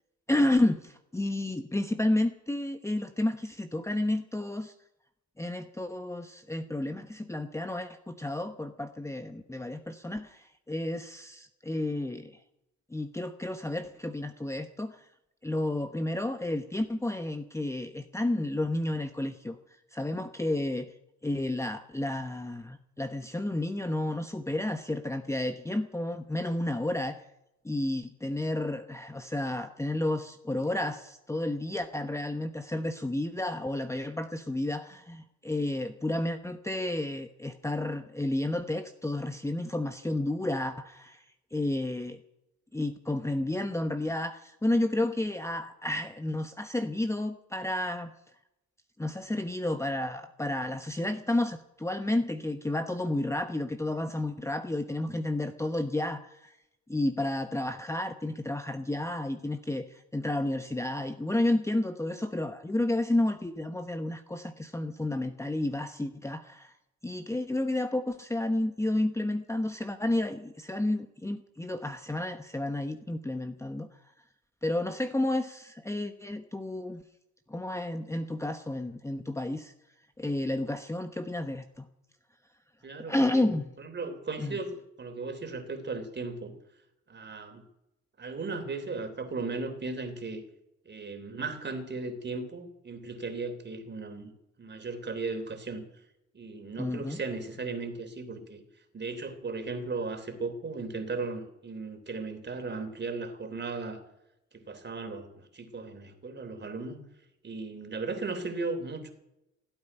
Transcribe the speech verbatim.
Y principalmente, eh, los temas que se tocan en estos en estos, eh, problemas que se plantean o he escuchado por parte de de varias personas es, eh, y quiero quiero saber qué opinas tú de esto. Lo primero, el tiempo en que están los niños en el colegio. Sabemos que, eh, la la la atención de un niño no no supera cierta cantidad de tiempo, menos una hora, y tener, o sea, tenerlos por horas todo el día, realmente hacer de su vida, o la mayor parte de su vida, eh, puramente estar, eh, leyendo textos, recibiendo información dura, eh, y comprendiendo en realidad, bueno, yo creo que ha- ah, nos ha servido para, nos ha servido para, para la sociedad que estamos actualmente, que, que va todo muy rápido, que todo avanza muy rápido y tenemos que entender todo ya. Y para trabajar tienes que trabajar ya y tienes que entrar a la universidad. Y bueno, yo entiendo todo eso, pero yo creo que a veces nos olvidamos de algunas cosas que son fundamentales y básicas y que yo creo que de a poco se han in- ido implementando, se van a ir, se van, in- ido, ah, se van a, se van a ir implementando, pero no sé cómo es, eh, tu, cómo es en, en tu caso, en, en tu país, eh, la educación, ¿qué opinas de esto? Claro, sí. Por ejemplo, coincido con lo que vos decís respecto al tiempo. Ah, algunas veces, acá por lo menos, piensan que eh, más cantidad de tiempo implicaría que es una mayor calidad de educación. Y no creo que Ujú, sea necesariamente así, porque de hecho, por ejemplo, hace poco intentaron incrementar, ampliar la jornada que pasaban los, los chicos en la escuela, los alumnos, y la verdad que no sirvió mucho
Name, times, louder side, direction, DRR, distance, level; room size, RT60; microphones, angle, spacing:
voice 1, 0.3-4.7 5.4-12.4 12.9-15.0 15.4-19.6 19.9-20.9 21.2-27.2 27.6-41.2 41.5-42.2 42.7-48.1 49.0-56.5 56.9-66.7 67.0-73.9 74.6-77.0 77.5-79.7 80.2-81.8 83.1-83.7 84.4-84.6 96.8-97.2, left 1 dB, 10° left, 8 dB, 1.0 m, -31 dB
voice 2, 82.8-86.5 87.1-87.6 88.2-90.4 90.8-94.3 94.6-95.8 96.3-98.6 98.9-104.0 104.5-107.0 107.4-109.1, right 3 dB, 35° right, 7 dB, 3.3 m, -36 dB
16.5 x 8.7 x 9.9 m, 0.86 s
cardioid pair, 90°, 30 cm